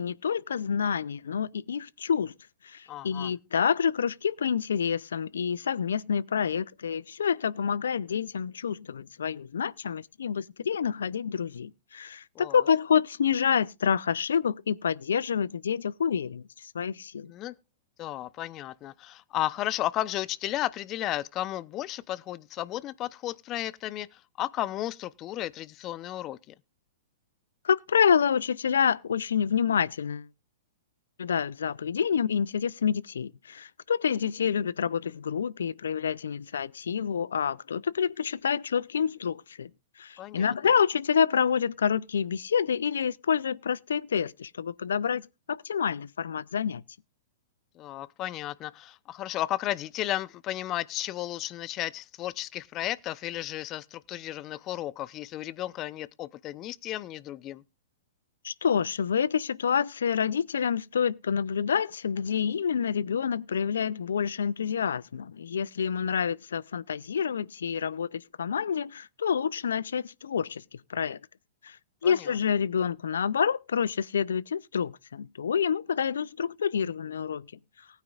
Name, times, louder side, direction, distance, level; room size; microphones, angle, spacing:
voice 1, 0.0-2.3 2.6-17.3 27.6-30.3 31.2-39.7 40.0-45.3 45.6-46.8 58.4-70.6 70.9-71.2 71.6-71.8 72.0-77.5, left 7 dB, 75° left, 0.5 m, -28 dB
voice 2, 2.9-3.3 12.4-12.6 17.3-17.5 18.0-26.5 40.2-40.5 47.8-57.6 72.0-72.3, left 14 dB, 35° left, 0.6 m, -34 dB
19.0 x 9.2 x 2.4 m
hypercardioid pair, 115°, 0 cm